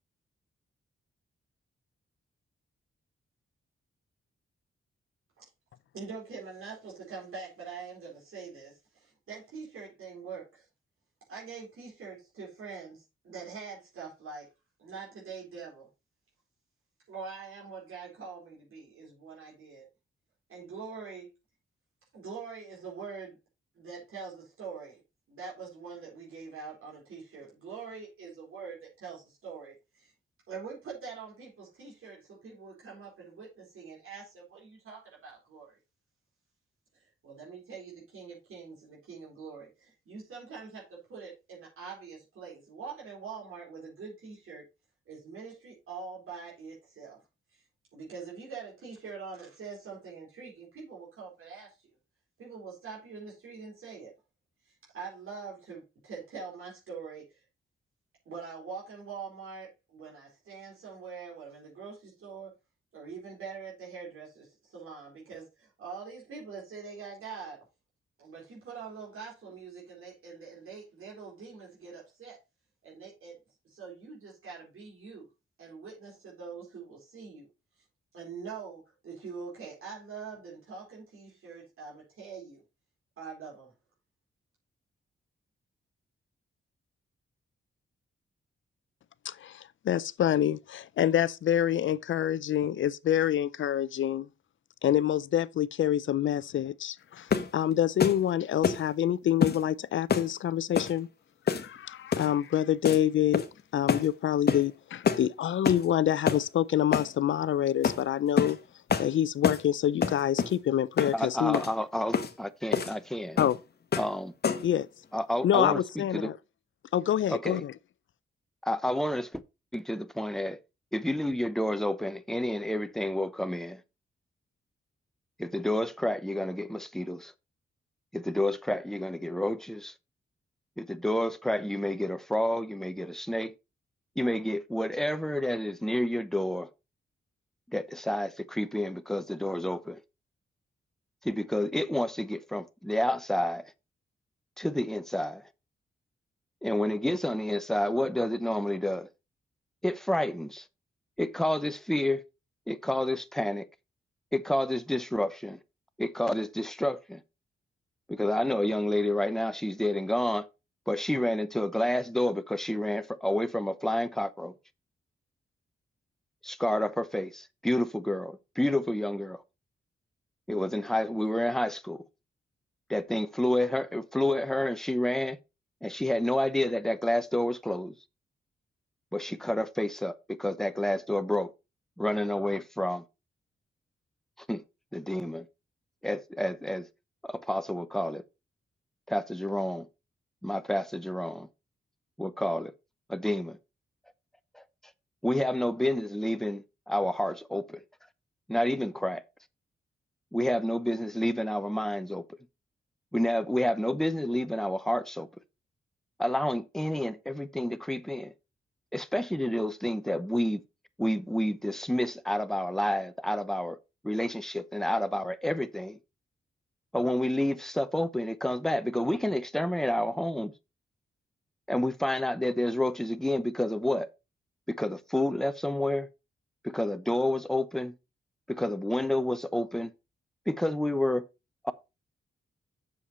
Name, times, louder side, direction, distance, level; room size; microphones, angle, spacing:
voice 1, 5.9-10.7 11.3-14.5 14.8-15.9 17.1-19.9 20.5-21.3 22.1-23.4 23.8-25.0 25.3-30.1 30.5-35.8 37.2-44.6 45.1-47.2 47.5-47.6 47.9-51.8 52.4-54.1 54.7-57.4 58.3-62.5 62.9-67.6 68.2-72.4 72.8-73.4 73.6-75.3 75.6-77.5 78.1-82.6 83.2-83.7, right 5 dB, 90° right, 4.2 m, -44 dB
voice 2, 89.2-94.3 94.8-101.1 101.5-103.4 103.7-108.6 109.0-111.6 113.4-113.6 114.6-114.9 115.4-116.4 116.9-117.7, left 11 dB, 65° left, 0.4 m, -27 dB
sound 1, 97.3-97.6 98.0-98.2 98.6-98.9 99.4-99.6 100.1-100.3 100.8-100.9 101.5-101.8 102.1-102.3 102.8-103.0 103.3-103.6 103.9-104.1 104.5-104.7 105.1-105.3 105.7-105.9 106.3-106.4 106.9-107.1 107.8-108.0 108.4-108.6 108.9-109.1 109.4-109.7 110.0-110.6 111.0-111.2 111.5-111.7 112.1-112.3 112.7-113.0 113.4-113.6 113.9-114.1 114.4-114.7, left 6 dB, 50° left, 1.1 m, -27 dB
voice 3, 111.1-113.4 114.0-114.3 115.1-116.3 117.3-117.6 118.6-119.4 119.7-120.6 120.9-123.8 125.4-127.3 128.1-129.9 130.8-133.5 134.2-136.7 137.7-140.0 141.2-143.6 144.6-145.4 146.6-149.1 149.8-150.6 151.2-152.2 152.7-153.7 154.3-155.6 156.0-157.2 158.1-160.5 160.9-164.5 166.4-169.4 170.5-172.0 172.9-175.4 175.8-177.9 179.1-181.5 182.0-183.0 184.5-184.6 184.9-185.4 186.0-186.9 187.2-188.2 189.1-189.9 190.4-191.5 192.2-192.7 193.1-193.6 194.5-194.6 195.2-197.8 198.5-199.2 200.3-202.2 203.1-205.3 206.2-208.3 208.9-210.6 211.0-213.8 214.0-216.0 216.9-220.5 221.7-224.1 224.7-226.1 226.6-227.9 228.5-229.9 230.5-231.3 231.6-231.7, left 1 dB, ahead, 0.7 m, -29 dB
7.6 x 7.0 x 4.1 m
wide cardioid pair, 120°, 21 cm